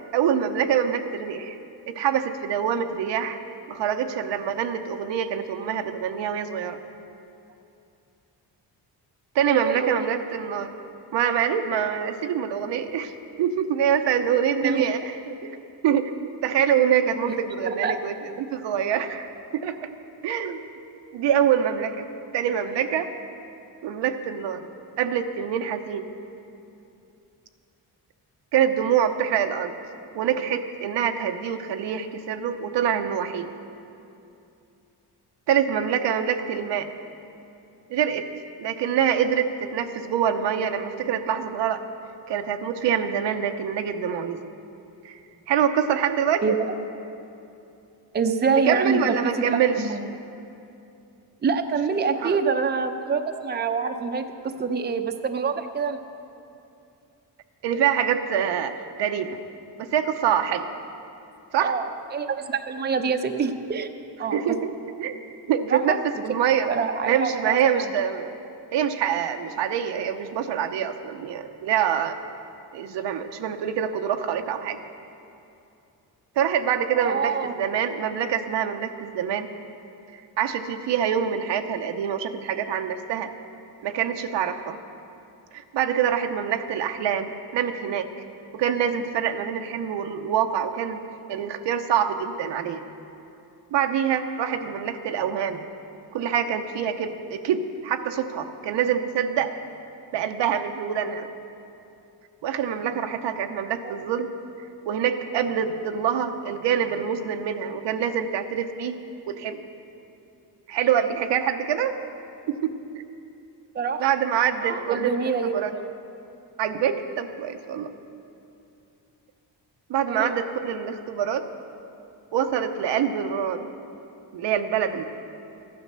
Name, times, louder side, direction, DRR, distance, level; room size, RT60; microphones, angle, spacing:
voice 1, 0.1-1.6 1.9-3.4 3.7-6.8 9.3-10.7 11.1-13.1 13.4-15.6 15.8-16.1 16.4-19.9 20.2-20.6 21.1-22.1 22.3-23.1 23.8-24.6 25.0-26.1 28.5-29.7 30.1-33.5 35.5-36.9 37.9-38.3 38.6-41.8 42.3-44.4 45.0-45.2 45.5-46.5 48.5-49.7 52.2-52.4 57.6-58.7 59.0-59.4 59.8-60.7 61.5-61.7 64.3-64.6 65.0-65.2 65.5-66.7 67.1-68.3 68.7-72.2 72.7-74.8 76.4-79.5 80.4-83.3 83.8-84.8 85.5-88.1 88.5-91.0 91.3-92.8 93.7-95.6 96.1-99.5 100.1-101.3 102.4-104.3 104.9-109.0 109.3-109.6 110.7-111.9 112.6-113.0 114.0-115.7 116.6-117.9 119.9-121.4 122.3-123.7 124.3-125.1, right 8 dB, 85° right, 7 dB, 0.8 m, -25 dB
voice 2, 9.5-10.1 14.6-14.9 17.6-18.0 46.4-46.8 48.1-50.1 51.4-56.0 61.6-63.9 64.2-64.4 65.7-66.0 66.7-67.9 76.9-77.7 103.8-103.9 113.7-114.0 114.6-115.9 120.1-120.3, right 5 dB, 25° right, 6 dB, 0.6 m, -26 dB
14.5 x 9.5 x 6.7 m, 2.7 s
cardioid pair, 125°, 42 cm